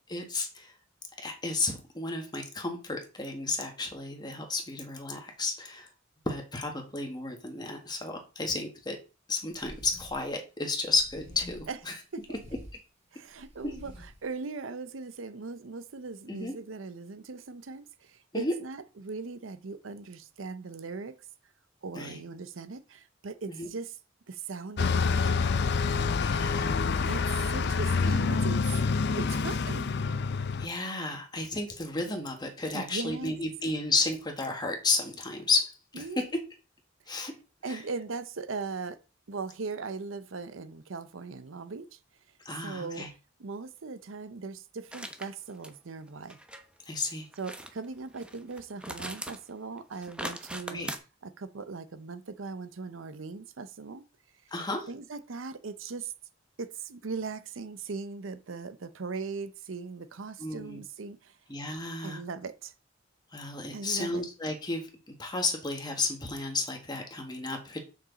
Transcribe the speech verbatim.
It's it's one of my comfort things actually that helps me to relax, but probably more than that. So I think that sometimes quiet is just good too. Well, earlier I was gonna say most most of this Mhm, music that I listen to sometimes, mhm, it's not really that you understand the lyrics or right. you understand it, but Mhm, it's just the sound of the music. It's interesting. It's it's it's fun. yeah, I think the rhythm of it could actually maybe Yes. be in sync with our hearts sometimes. Yeah. And and that's uh well, here I live uh, in California in Long Beach. Ah, So okay, most of the time there's different festivals nearby. I see. So coming up, I think there's a Hawaiian festival. I went to Great. a couple like a month ago. I went to an Orleans festival. Uh-huh. Things like that. It's just it's relaxing seeing the the the parade, seeing the Mm, costumes, seeing. I yeah. love it. Well, I it love it. sounds like you possibly have some plans like that coming up. Could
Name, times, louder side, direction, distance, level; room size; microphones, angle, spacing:
voice 1, 0.1-0.7 1.2-5.9 6.3-9.0 9.3-11.9 13.6-13.7 16.3-16.6 18.3-18.5 22.0-22.2 23.5-23.7 26.2-26.8 30.6-36.1 37.1-37.3 37.7-37.8 42.5-43.1 46.9-47.3 50.7-50.9 54.5-54.9 60.4-60.8 61.5-62.2 63.3-67.8, left 3 dB, 20° left, 1.7 m, -32 dB
sound 1, 9.5-10.3 10.8-11.8 12.2-12.7 13.3-14.2, equal, 35° right, 4.2 m, -48 dB
voice 2, 13.1-21.1 21.8-24.0 24.3-25.5 27.0-28.6 29.2-30.0 32.7-33.4 35.9-36.2 37.1-37.3 37.6-39.0 39.3-42.0 42.5-43.1 43.4-46.4 47.3-50.9 51.2-54.0 54.9-56.1 56.6-61.4 62.0-62.7 63.7-64.2, right 4 dB, 80° right, 0.7 m, -39 dB
Bus, 24.8-30.7, left 4 dB, 60° left, 0.5 m, -27 dB
sound 2, 44.9-45.3 45.6-45.7 46.3-46.6 47.3-47.7 48.1-49.5 49.8-51.0, right 1 dB, 5° right, 0.9 m, -40 dB
7.2 x 6.0 x 4.0 m
head